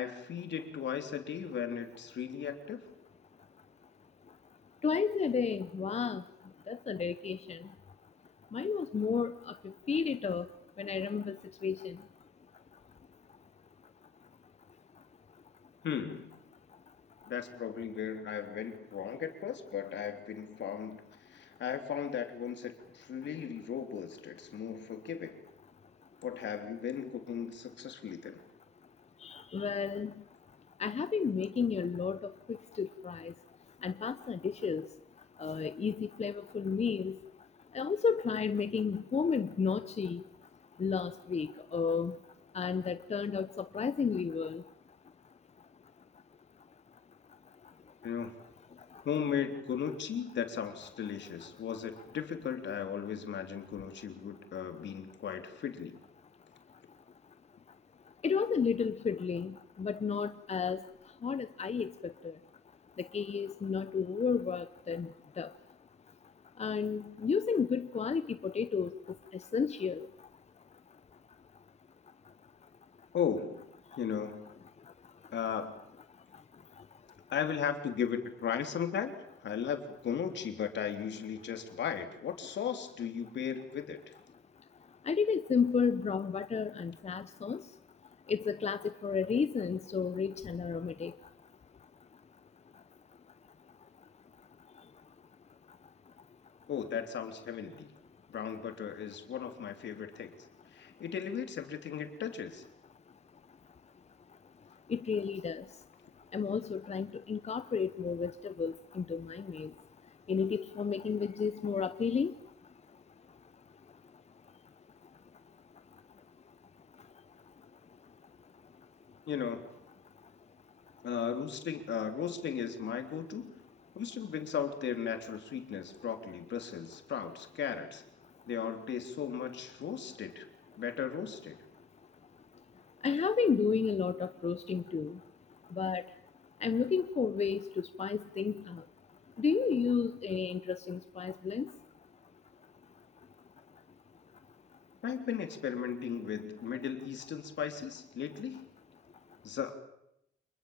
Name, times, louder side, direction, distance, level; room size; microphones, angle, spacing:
voice 1, 0.0-2.8 15.8-16.4 17.3-21.0 21.3-25.4 26.2-28.4 48.0-48.3 49.0-56.0 73.1-73.7 74.0-74.5 75.3-75.8 77.3-79.1 79.4-84.1 96.7-97.9 98.3-100.3 100.7-102.6 119.3-119.6 121.0-123.6 124.0-128.0 128.5-130.5 130.8-131.6 145.0-148.6 149.4-149.7, left 8 dB, 75° left, 3.6 m, -36 dB
voice 2, 4.8-6.2 6.7-7.6 8.5-10.5 10.8-11.4 11.6-12.0 29.2-30.1 30.8-33.3 33.8-34.8 35.4-37.2 37.7-40.2 40.8-42.2 42.5-44.6 58.2-60.8 61.2-62.1 63.0-65.1 65.4-65.5 66.6-68.9 69.5-70.0 85.1-87.6 88.3-91.1 104.9-105.6 106.3-109.7 110.3-112.3 133.0-135.2 135.8-136.0 136.6-138.8 139.4-141.7, left 6 dB, 35° left, 0.9 m, -32 dB
27.5 x 21.5 x 7.4 m
cardioid pair, 95°, 19 cm